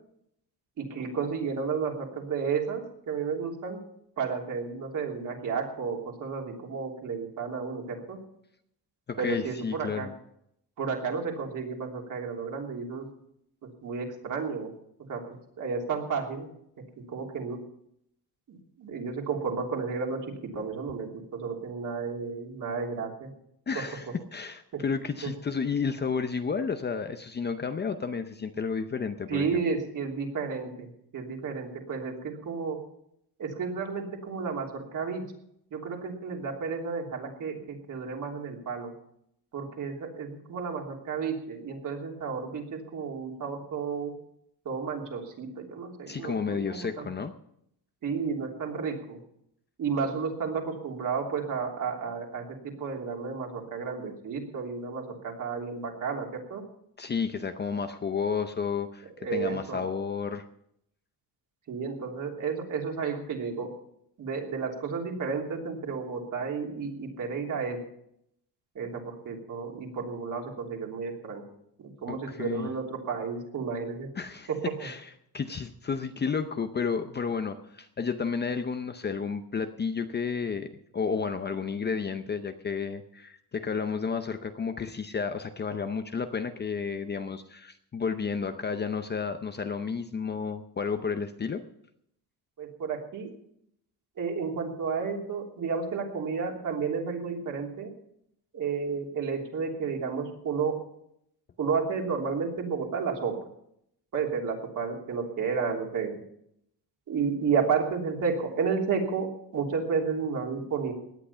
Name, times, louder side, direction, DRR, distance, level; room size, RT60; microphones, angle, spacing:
voice 1, 0.8-3.8 4.2-8.2 9.2-10.1 10.8-13.1 13.8-14.7 15.1-15.2 15.6-16.5 17.1-17.6 18.5-20.2 20.5-23.3 24.7-24.8 25.2-25.3 29.3-32.8 33.4-35.2 35.7-38.9 39.5-44.1 44.6-47.1 48.0-49.2 49.8-52.5 52.8-56.6 59.2-59.8 61.7-63.7 64.2-67.8 68.7-71.4 71.8-74.1 74.5-74.9 92.6-93.3 94.2-97.9 98.5-100.7 101.6-103.3 104.1-106.2 107.1-110.9, right 5 dB, 50° right, 1 dB, 3.2 m, -32 dB
voice 2, 9.1-10.1 23.7-29.6 46.1-47.3 57.0-60.4 72.1-72.7 74.2-74.5 74.8-91.6, left 5 dB, 25° left, 8 dB, 0.7 m, -32 dB
17.5 x 10.5 x 5.6 m, 0.73 s
cardioid pair, 165°, 41 cm